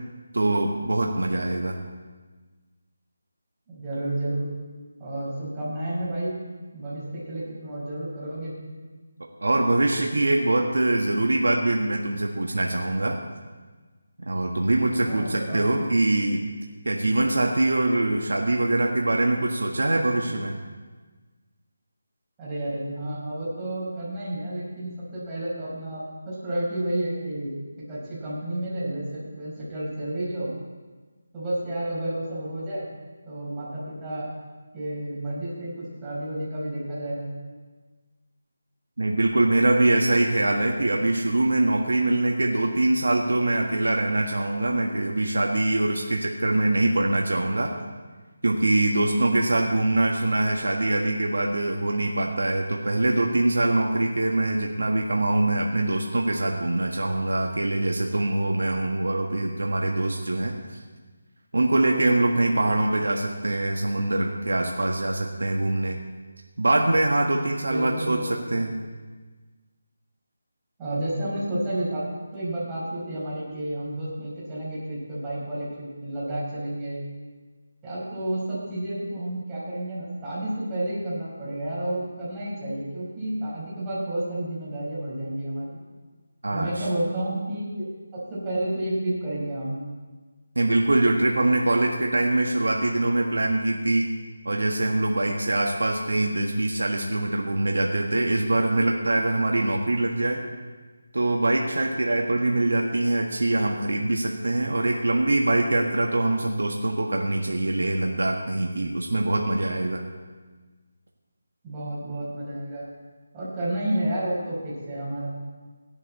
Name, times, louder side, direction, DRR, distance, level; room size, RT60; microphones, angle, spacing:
voice 1, 0.3-1.8 9.2-13.2 14.2-16.4 16.8-20.6 39.0-47.7 48.4-60.6 61.5-66.0 66.6-68.8 86.4-86.7 90.5-94.1 94.4-100.4 101.1-110.0, right 2 dB, 80° right, 1 dB, 1.5 m, -23 dB
voice 2, 3.7-4.5 5.0-6.3 6.7-8.7 15.0-15.7 22.4-27.5 27.9-30.5 31.3-32.8 33.3-34.3 34.7-37.3 67.6-68.7 70.8-72.0 72.3-77.0 77.8-85.8 86.5-87.9 88.1-89.8 111.6-112.8 113.3-115.3, right 1 dB, 15° right, -9 dB, 5.2 m, -31 dB
16.5 x 10.5 x 4.3 m, 1.4 s
figure-of-eight pair, 165°, 0 cm